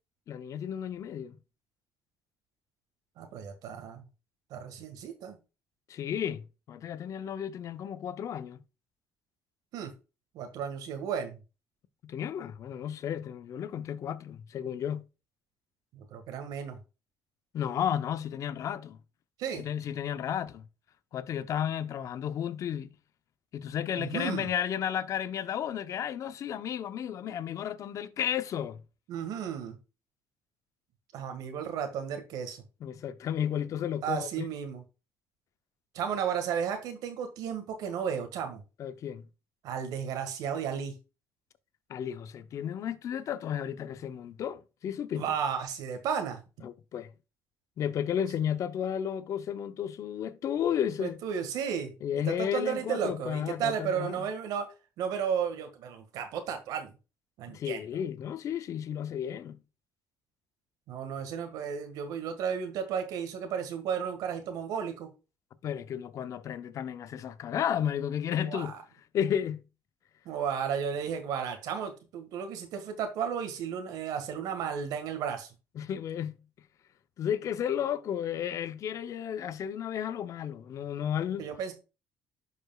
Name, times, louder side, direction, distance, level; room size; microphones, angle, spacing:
voice 1, 0.3-1.4 5.9-8.6 12.0-15.1 17.5-19.0 19.6-20.7 21.1-23.0 23.5-28.8 32.8-34.5 38.8-39.3 41.9-45.4 46.6-47.1 47.8-51.2 52.0-54.3 57.5-59.6 65.6-68.8 69.1-69.6 75.8-76.4 77.2-81.4, left 9 dB, 55° left, 0.7 m, -33 dB
voice 2, 3.2-4.0 4.5-5.4 9.7-9.9 10.3-11.4 15.9-16.8 19.4-19.6 24.0-24.5 29.1-29.8 31.1-32.6 34.0-34.8 35.9-38.6 39.6-40.9 45.1-46.4 51.0-54.7 55.0-56.9 57.4-57.8 60.9-65.1 68.4-68.7 70.2-75.5 81.4-81.7, right 7 dB, 75° right, 1.7 m, -33 dB
11.0 x 5.0 x 2.3 m
cardioid pair, 105°, 6 cm